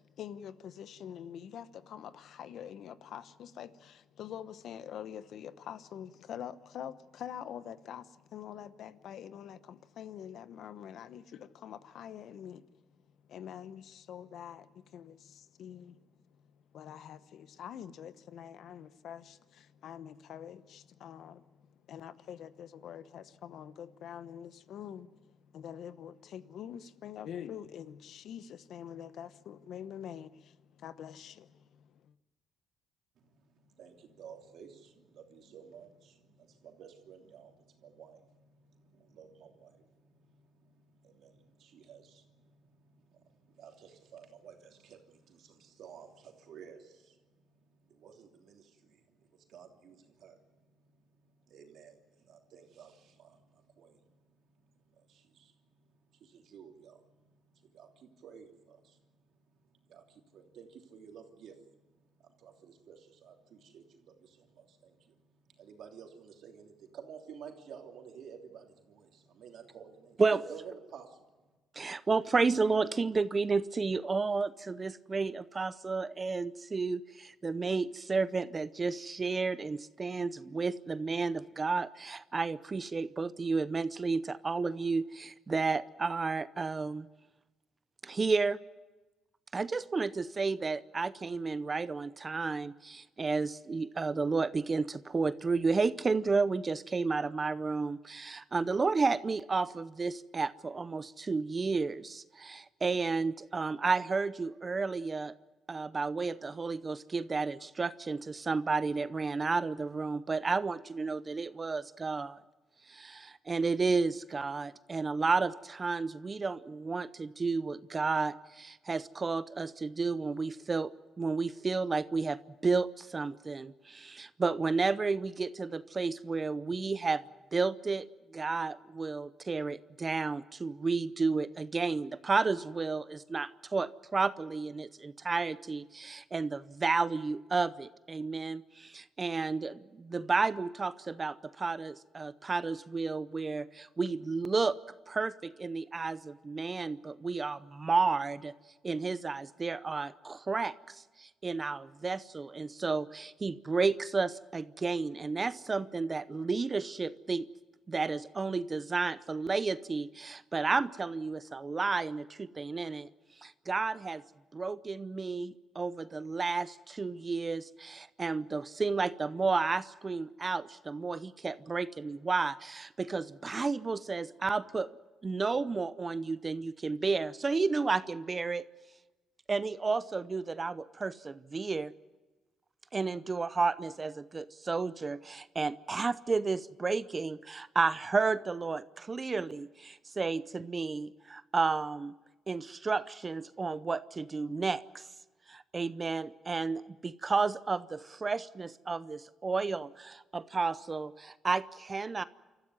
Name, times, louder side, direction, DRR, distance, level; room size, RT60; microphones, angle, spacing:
voice 1, 0.0-12.8 13.2-16.4 16.7-32.1, left 9 dB, 75° left, 14 dB, 1.0 m, -46 dB
voice 2, 33.2-50.4 50.8-54.1 54.6-59.1 59.7-61.8 62.2-65.2 65.5-71.3, right 7 dB, 75° right, 3 dB, 3.0 m, -53 dB
voice 3, 71.8-87.1 88.0-88.6 89.5-105.3 105.7-112.4 112.9-120.9 121.2-127.2 127.5-144.8 145.1-148.5 148.8-157.5 157.9-163.1 163.4-164.2 164.5-174.9 175.2-178.7 179.5-181.9 182.9-192.1 192.5-195.1 195.5-202.2, right 4 dB, 30° right, 16 dB, 0.7 m, -32 dB
27.5 x 14.5 x 9.7 m, 1.2 s
cardioid pair, 90°, 0 cm